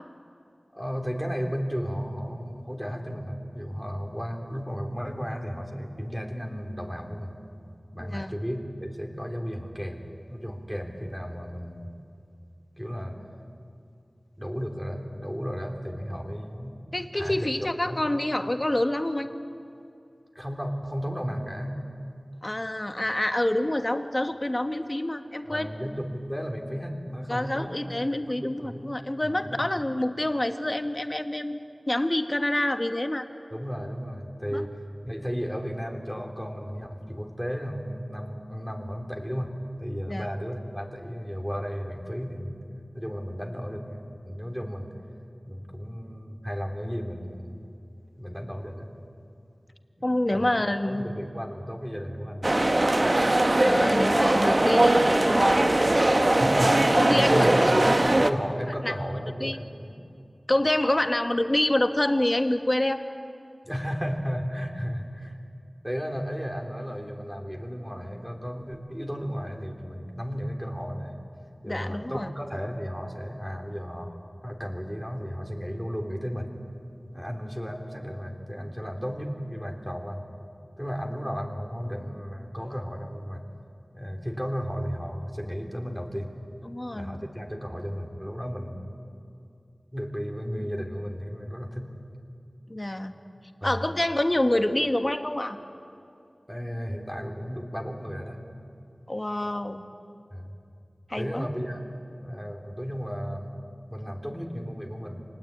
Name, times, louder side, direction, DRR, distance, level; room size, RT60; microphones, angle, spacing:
voice 1, 0.7-7.3 7.9-10.0 10.3-12.0 12.8-13.2 14.4-16.8 17.1-17.5 17.9-18.0 20.4-21.8 25.4-27.8 28.2-28.9 29.2-29.7 33.5-34.7 35.0-39.5 39.8-42.6 42.9-44.9 45.4-47.6 48.2-48.9 50.0-50.5 50.8-52.5 56.3-60.0 63.6-65.4 65.8-71.2 71.6-74.1 74.4-76.5 77.1-80.2 80.8-83.4 83.9-86.3 86.9-88.9 89.9-91.9 93.6-93.8 96.5-98.4 100.3-100.5 101.2-101.8 102.2-103.6 103.9-105.2, equal, 5° right, 2 dB, 3.5 m, -34 dB
voice 2, 8.0-8.3 16.9-19.3 22.4-25.7 27.3-33.2 34.5-34.6 40.1-40.3 50.0-51.1 53.6-55.7 57.0-57.5 58.8-58.9 59.4-59.6 60.5-63.0 71.6-72.3 86.6-87.2 92.7-93.2 93.6-95.6 99.1-99.8 101.1-101.5, left 1 dB, 35° left, 7 dB, 1.5 m, -27 dB
sound 1, 52.4-58.3, right 1 dB, 45° right, 1.2 m, -21 dB
26.5 x 19.5 x 9.0 m, 2.5 s
wide cardioid pair, 40°, 0 cm